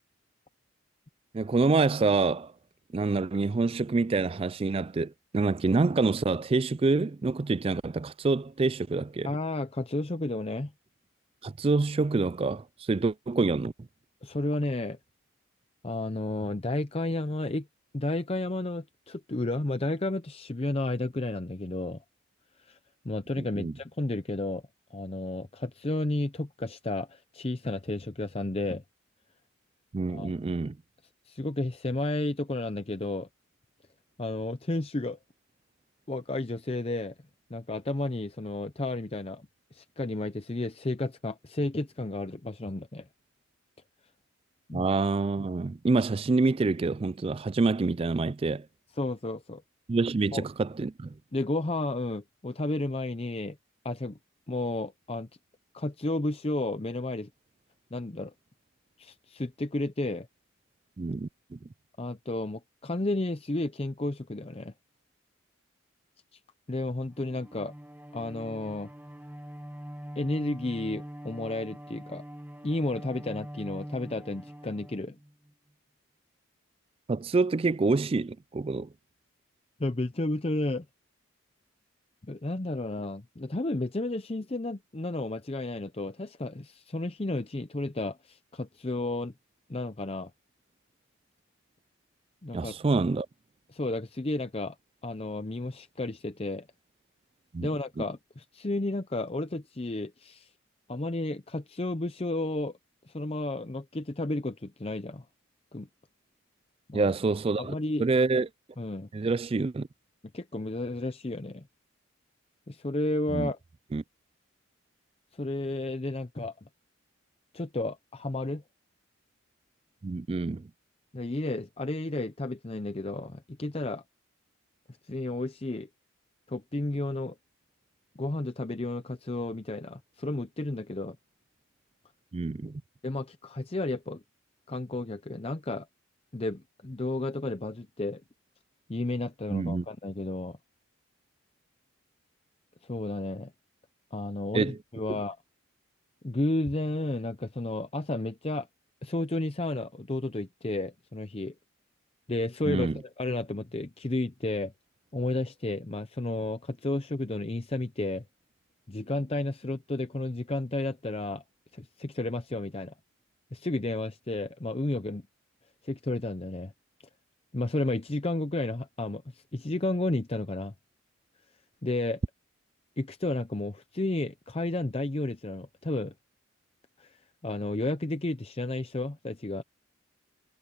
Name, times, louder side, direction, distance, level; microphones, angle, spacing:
voice 1, 1.3-2.5 2.9-9.3 11.4-13.7 23.4-23.7 29.9-30.8 44.7-48.7 49.9-51.2 61.0-61.6 77.1-78.9 92.5-93.3 97.5-97.7 106.9-108.5 109.1-109.9 113.3-113.5 113.9-114.0 120.0-120.7 132.3-132.8 139.5-139.9 144.5-144.8 152.7-153.0, right 3 dB, 25° right, 0.3 m, -27 dB
voice 2, 9.2-10.7 14.2-15.0 15.8-17.7 17.9-22.0 22.6-22.8 23.0-24.6 24.9-28.8 30.1-30.4 31.3-33.3 34.2-35.2 36.1-37.1 37.5-39.5 39.7-43.1 44.7-44.9 49.0-49.6 50.3-50.4 51.3-53.6 53.8-54.2 54.5-55.3 55.7-57.3 57.9-58.3 59.0-60.3 62.0-64.7 66.7-67.7 68.1-68.9 70.2-72.2 72.6-75.2 79.8-80.8 82.3-89.3 89.7-90.3 92.4-92.8 93.7-94.8 95.0-96.7 97.6-100.5 100.9-102.8 103.1-105.2 105.7-105.9 106.9-107.1 107.6-108.1 108.8-109.1 110.3-111.6 112.7-113.6 115.4-116.5 117.5-118.6 121.1-124.0 125.1-125.9 126.5-127.4 128.2-131.2 133.0-134.2 134.7-135.9 136.3-138.2 138.9-140.6 142.9-143.5 144.1-145.4 146.2-148.7 149.0-151.5 152.3-154.7 155.1-158.2 158.9-161.4 161.7-162.9 163.5-165.2 165.8-166.7 167.5-170.7 171.8-172.2 173.0-176.1 177.0-179.6, left 2 dB, 30° left, 0.6 m, -32 dB
Bowed string instrument, 67.1-75.5, equal, 10° right, 1.4 m, -44 dB
head